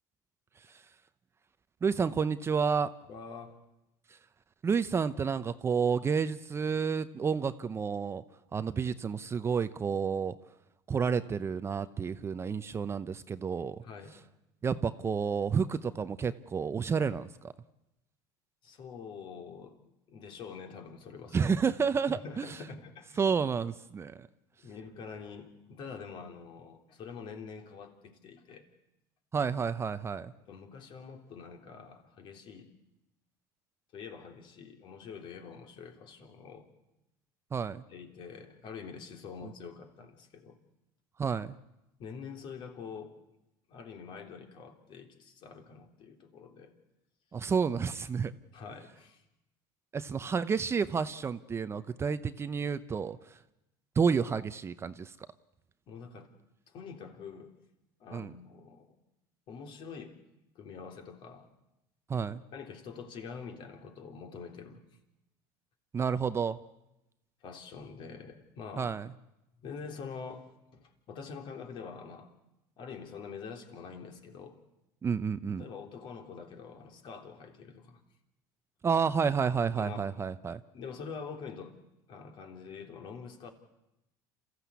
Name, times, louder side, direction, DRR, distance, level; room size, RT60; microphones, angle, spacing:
voice 1, 0.6-0.9 1.8-2.9 4.1-4.2 4.6-8.2 8.5-10.4 10.9-13.8 14.1-14.2 14.6-17.5 21.3-22.7 23.2-24.3 29.3-30.3 37.5-37.8 39.4-39.5 41.2-41.6 47.3-48.3 49.9-53.4 53.9-55.3 58.1-58.3 62.1-62.4 65.9-66.6 68.8-69.1 75.0-75.6 78.8-80.6, right 6 dB, 25° right, 13 dB, 0.7 m, -30 dB
voice 2, 3.1-3.6 13.8-14.1 18.6-19.8 20.1-21.5 22.1-23.2 24.6-28.7 30.5-32.7 33.9-36.7 37.9-40.6 42.0-43.2 43.7-46.7 48.5-49.2 55.9-56.3 56.7-57.5 58.0-58.9 59.5-60.2 60.5-61.5 62.5-64.8 67.4-68.9 69.6-72.3 72.8-74.6 75.6-78.0 79.8-80.1 80.7-81.8 82.1-83.5, left 5 dB, 50° left, 4 dB, 3.4 m, -45 dB
27.5 x 14.5 x 8.4 m, 0.93 s
supercardioid pair, 105°, 11 cm